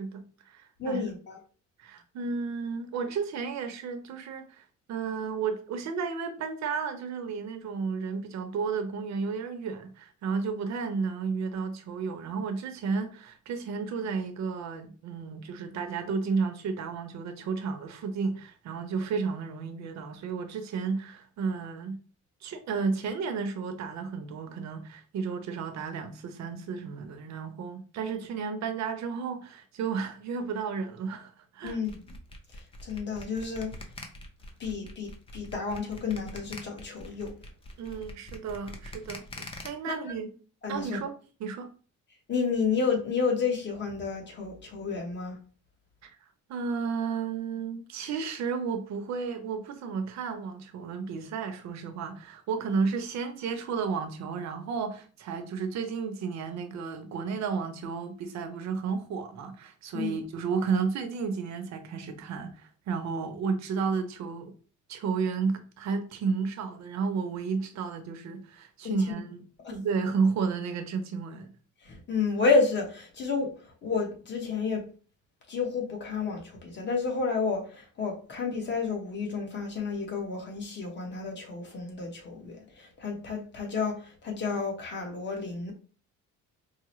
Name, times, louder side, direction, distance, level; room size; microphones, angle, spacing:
voice 1, 0.0-1.0 1.8-22.0 22.4-31.8 37.8-39.3 39.6-40.3 40.7-41.7 46.0-46.1 46.5-64.5 64.9-71.5, right 5 dB, 65° right, 0.7 m, -32 dB
voice 2, 0.8-1.4 31.6-32.0 32.5-33.7 34.6-37.3 39.9-40.2 40.6-41.0 42.3-45.4 59.9-60.2 68.8-69.2 69.6-69.8 71.8-74.8 75.5-85.7, left 4 dB, 35° left, 1.1 m, -31 dB
sound 1, 31.7-39.7, left 2 dB, 20° left, 0.6 m, -44 dB
4.7 x 2.1 x 3.1 m
cardioid pair, 140°, 30 cm